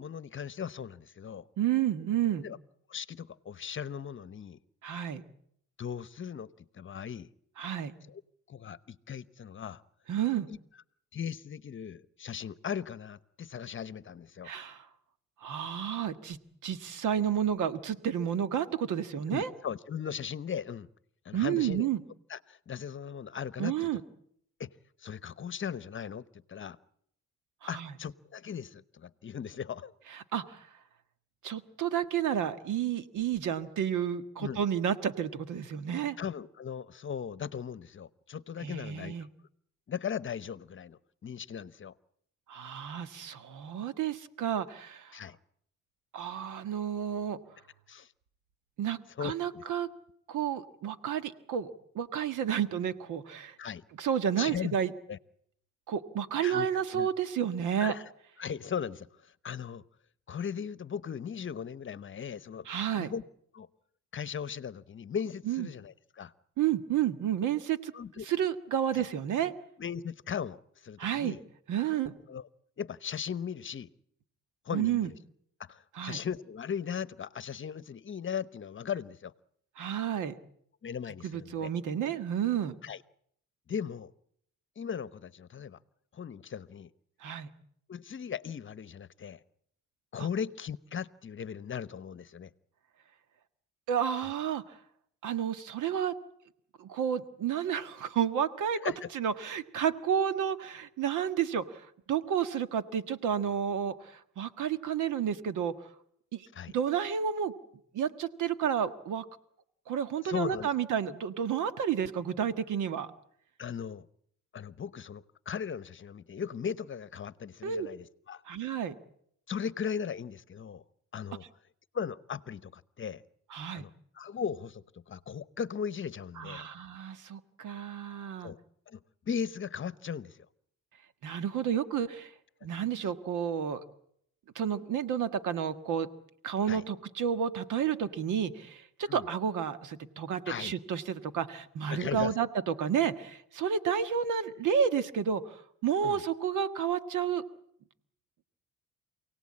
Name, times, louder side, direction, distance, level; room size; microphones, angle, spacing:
voice 1, 0.0-1.5 2.4-2.6 2.9-4.6 5.8-7.3 8.1-8.2 8.5-9.8 10.5-10.6 11.1-14.5 19.3-20.9 21.2-21.9 22.3-23.9 24.6-24.7 25.0-26.8 27.7-29.9 34.4-34.6 36.2-39.3 39.9-41.9 45.1-45.4 47.9-48.1 49.2-49.6 53.6-53.8 54.4-54.8 55.1-55.2 56.4-56.7 56.9-57.1 57.8-58.0 58.4-59.8 60.3-62.7 63.0-63.2 63.5-63.7 64.1-66.3 67.9-68.3 68.9-69.1 69.8-71.4 72.3-72.5 72.8-73.9 74.6-75.2 75.6-79.3 80.8-81.7 82.8-83.0 83.7-84.1 84.8-85.8 86.1-86.9 87.9-89.4 90.1-92.5 98.8-99.1 106.5-106.8 110.2-110.7 113.6-114.1 114.5-118.4 119.5-120.8 121.1-121.4 121.9-123.2 123.7-123.9 124.1-126.7 128.4-128.6 128.9-129.0 129.2-130.5 136.7-136.8 139.1-139.3 140.5-140.7 141.9-142.3 146.0-146.2, left 7 dB, 40° left, 0.9 m, -38 dB
voice 2, 1.6-2.5 4.8-5.2 7.6-7.9 10.1-10.5 14.4-14.8 15.4-19.5 21.3-22.0 23.6-24.0 27.7-27.9 30.3-30.7 31.4-36.2 38.6-39.3 42.5-45.2 46.1-47.4 48.8-49.9 50.3-51.7 51.9-53.6 54.0-54.9 55.9-57.9 62.7-63.1 65.5-65.7 66.6-67.9 68.2-69.5 71.0-71.4 71.7-72.1 74.7-75.1 76.0-76.2 79.8-80.4 81.2-82.8 87.2-87.5 93.9-94.6 95.2-96.1 96.8-105.7 106.3-106.5 106.7-107.5 107.9-109.2 109.9-113.1 117.6-117.9 118.5-118.9 123.5-123.8 126.4-128.5 131.2-132.3 132.6-133.8 134.5-136.1 136.4-145.4 145.8-147.4, right 8 dB, 80° right, 1.6 m, -31 dB
28.5 x 18.0 x 8.7 m
cardioid pair, 90°, 30 cm